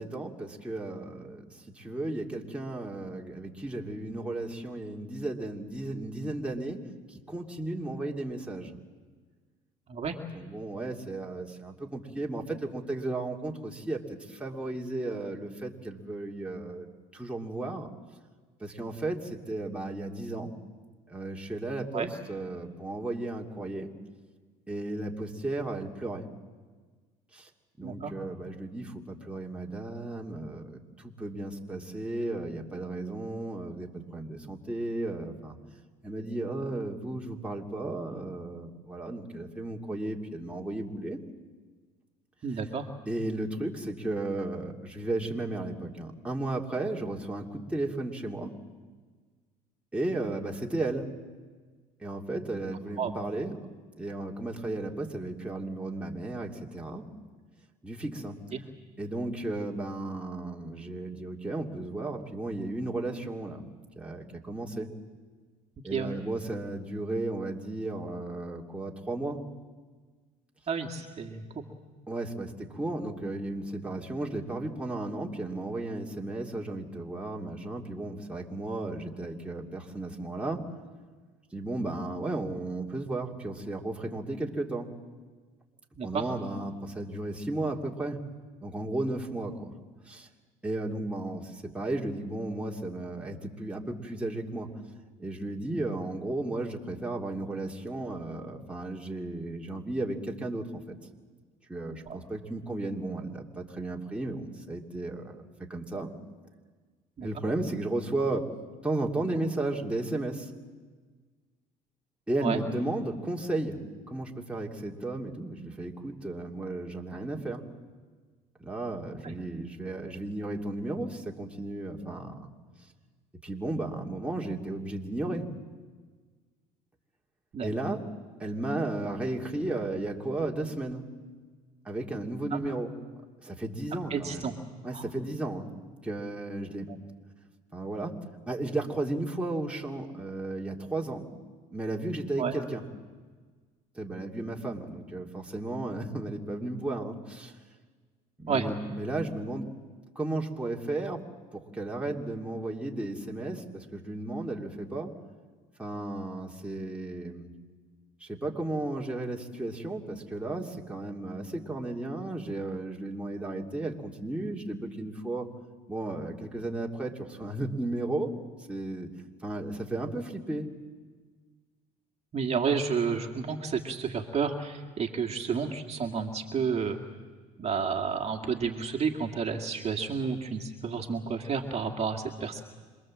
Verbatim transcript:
temps parce que, heu, si tu veux, il y a quelqu'un, heu, avec qui j'avais eu une relation il y a une dizaine dizaine une dizaine d'années qui continue de m'envoyer des messages. Ah ouais? Donc bon, ouais, c'est, heu, c'est un peu compliqué. Mais en fait, le contexte de la rencontre aussi a peut-être favorisé, heu, le fait qu'elle veuille, heu, toujours me voir. Parce qu'en fait, c'était, bah, il y a dix ans, heu, je suis allé à la Ouais. poste, heu, pour envoyer un courrier et la postière, elle pleurait. Donc D'accord. heu, bah, je lui ai dit: «Il faut pas pleurer madame, heu, tout peut bien se passer, heu, il y a pas de raison, heu, vous avez pas de problème de santé», heu, enfin, elle m'a dit: «Oh, heu, vous, je vous parle pas», heu, voilà, donc elle a fait mon courrier, puis elle m'a envoyé bouler. D'accord. Et le truc, c'est que je vivais chez ma mère à l'époque, hein. un mois après, je reçois un coup de téléphone chez moi et heu, bah, c'était elle. Et en fait, elle elle voulait me Waouh! parler et heu, comme elle travaillait à la poste, elle avait pu avoir le numéro de ma mère et cetera, du fixe, hein. OK. Et donc heu, ben, j'ai dit: «OK, on peut se voir» et puis bon, il y a eu une relation là, qui a qui a commencé OK, et ouais. heu, bon, ça a duré, on va dire, heu, quoi, trois mois. Ah oui, c'était court. Ouais, c'est ouais, c'était court, donc heu, il y a eu une séparation. Je l'ai pas revue pendant un an, puis elle m'a envoyé un S M S: «Ah, j'ai envie de te voir, machin». Puis bon, c'est vrai que moi, heu, j'étais avec, heu, personne à ce moment-là. Je dis: «Bon, ben, ouais, on on peut se voir». Puis on s'est refréquenté quelque temps. Pendant, D'accord. ben, bon, ça a duré six mois à peu près, donc en gros neuf mois, quoi. Et heu, donc ben, on s'est séparés. Je lui ai dit que bon, moi, ça me elle était plus un peu plus âgée que moi et je lui ai dit, heu: «En gros, moi, je préfère avoir une relation, heu, enfin, j'ai j'ai envie avec quelqu'un d'autre, en fait. Tu, heu, je pense pas que tu me conviennes». Bon, elle l'a pas très bien pris, mais bon, ça a été, heu, fait comme ça. Et le D'accord. problème, c'est que je reçois de temps en temps des messages, des S M S et elle me Ouais. demande conseil. Comment je peux faire avec cet homme et tout? Je lui fais: «Écoute, heu, moi, j'en ai rien à faire. Là, heu, je lui Ouais. dis: "Je vais je vais ignorer ton numéro si ça continue", enfin et puis bon, bah, à un moment, j'ai été obligé d'ignorer. Et D'accord. là, elle m'a, heu, réécrit, heu, il y a quoi? deux semaines, avec un nouveau Ah, numéro. Ça fait dix ans après quand dix même. ans. Ouais, ça fait dix ans, hein, que je l'ai enfin voilà. Bah, je l'ai recroisée une fois au champ, heu, il y a trois ans, mais elle a vu que j'étais avec Ouais. quelqu'un. Tu sais, bah, elle a vu ma femme, donc heu, forcément, heu, elle est pas venue me voir, hein. Ouais. Mais mais là, je me demande comment je pourrais faire pour qu'elle arrête de m'envoyer des S M S parce que je lui demande, elle le fait pas. Enfin, c'est je sais pas comment gérer la situation parce que là, c'est quand même assez cornélien. J'ai, heu, je lui ai demandé d'arrêter, elle continue. Je l'ai bloquée une fois. Bon, heu, quelques années après, tu reçois un autre numéro. C'est enfin, ça fait un peu flipper. Oui, en vrai, je je comprends que ça puisse te faire peur et que justement tu te sentes un petit peu, heu, bah, un peu déboussolé quant à la situation où tu ne sais pas forcément quoi faire par rapport à cette personne.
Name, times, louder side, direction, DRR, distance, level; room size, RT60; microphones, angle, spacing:
voice 1, 0.0-6.8 7.1-8.8 10.0-16.9 17.1-17.9 18.6-20.5 21.1-23.9 24.7-26.3 27.3-27.5 27.8-35.6 36.0-41.2 43.1-48.5 49.9-51.1 52.0-53.6 54.0-57.1 57.8-58.4 59.0-63.6 64.0-64.9 65.8-69.4 72.1-80.7 81.5-85.0 86.0-88.2 88.6-89.7 90.1-90.3 90.6-94.8 95.2-101.0 101.7-106.1 107.2-108.5 108.8-110.5 112.3-113.8 114.1-117.7 118.6-122.5 123.4-125.4 127.6-128.1 128.4-131.1 131.8-132.9 133.4-134.6 134.8-135.7 136.0-136.9 137.7-138.2 138.5-141.3 141.7-142.8 143.9-147.5 148.4-149.7 150.1-151.2 151.5-155.1 155.8-157.5 158.2-165.5 165.9-168.3 168.7-169.1 169.4-170.7, right 2 dB, 5° right, -1 dB, 2.8 m, -34 dB
voice 2, 27.8-28.1 42.4-42.9 53.0-53.1 58.5-58.6 65.9-66.1 70.7-71.4 86.0-86.2 102.1-102.2 107.2-107.3 112.4-112.6 119.2-119.3 127.5-127.7 132.5-132.7 134.1-134.5 134.9-135.0 142.4-142.5 148.5-148.7 172.3-177.0 177.6-182.6, right 6 dB, 40° right, 2 dB, 2.2 m, -31 dB
27.0 x 21.0 x 7.6 m, 1.4 s
supercardioid pair, 90°, 17 cm